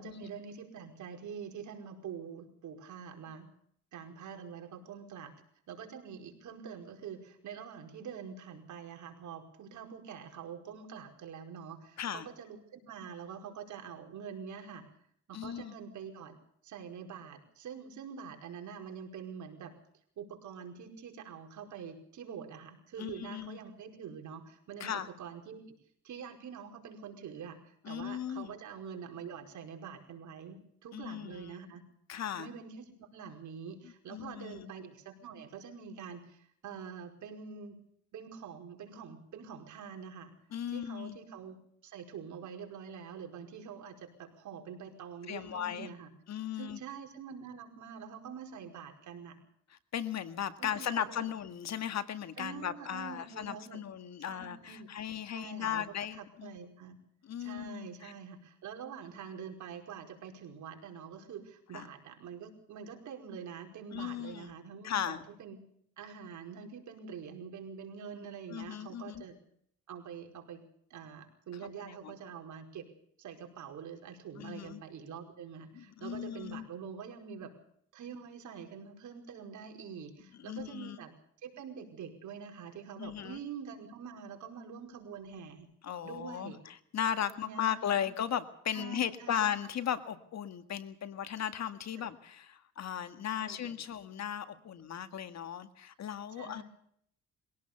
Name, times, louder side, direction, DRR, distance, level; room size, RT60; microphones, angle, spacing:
voice 1, 0.0-3.5 3.9-5.4 5.7-14.9 15.3-16.4 16.6-19.7 20.2-25.6 26.0-31.8 32.4-37.8 38.1-40.3 40.7-41.6 41.8-46.1 46.6-49.4 50.6-51.3 52.4-53.8 54.3-54.9 55.3-55.8 56.1-57.0 57.4-65.6 66.0-69.4 69.9-70.6 70.9-72.9 73.2-77.5 77.9-81.1 81.4-85.7 86.0-86.6 87.4-87.7 88.7-89.5 93.3-93.7 96.3-96.6, right 7 dB, 75° right, 4 dB, 5.2 m, -45 dB
voice 2, 15.3-15.7 23.0-23.6 24.8-25.1 27.8-28.5 30.9-31.6 32.1-32.5 34.1-34.7 40.5-41.2 45.3-45.9 46.3-46.8 49.7-56.6 57.2-58.1 61.7-61.9 63.9-64.5 64.8-65.2 68.5-69.2 71.8-72.1 74.4-74.8 75.7-76.7 80.4-81.0 83.0-83.4 85.8-96.6, left 9 dB, 60° left, 11 dB, 1.9 m, -37 dB
23.0 x 17.0 x 6.9 m, 0.67 s
cardioid pair, 90°, 30 cm